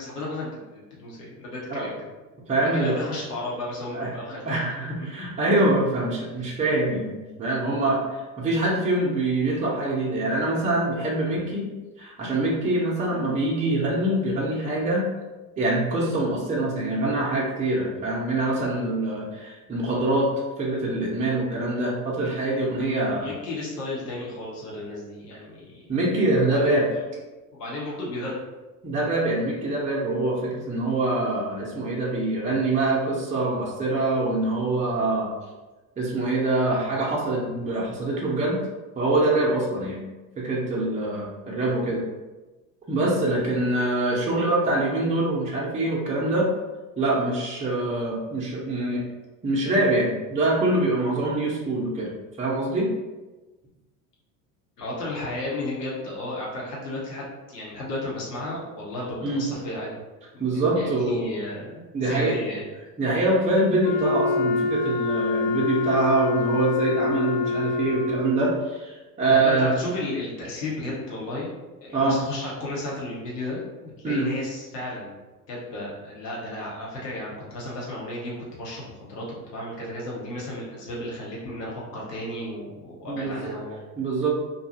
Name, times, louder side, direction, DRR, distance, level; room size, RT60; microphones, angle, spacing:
voice 1, 0.0-2.1 2.6-4.7 5.0-5.1 6.4-6.5 23.1-25.9 26.5-27.0 27.5-28.4 54.8-60.0 60.3-62.6 69.2-71.5 71.8-75.1 75.5-83.8, left 1 dB, 85° left, -5 dB, 1.1 m, -34 dB
voice 2, 2.5-3.0 3.9-4.1 4.4-11.7 12.0-15.1 15.6-20.3 20.6-23.3 25.9-26.8 28.8-35.3 36.0-38.6 38.9-40.0 40.4-42.0 42.9-46.5 47.0-49.0 49.4-52.9 59.2-59.5 60.4-61.3 61.9-62.3 63.0-69.7 71.9-72.2 74.0-74.3 83.1-83.5 84.0-84.4, right 2 dB, 15° right, -4 dB, 0.6 m, -24 dB
Wind instrument woodwind instrument, 63.8-68.5, left 3 dB, 50° left, 0.6 m, -26 dB
2.6 x 2.3 x 2.8 m, 1.2 s
hypercardioid pair, 75°, 46 cm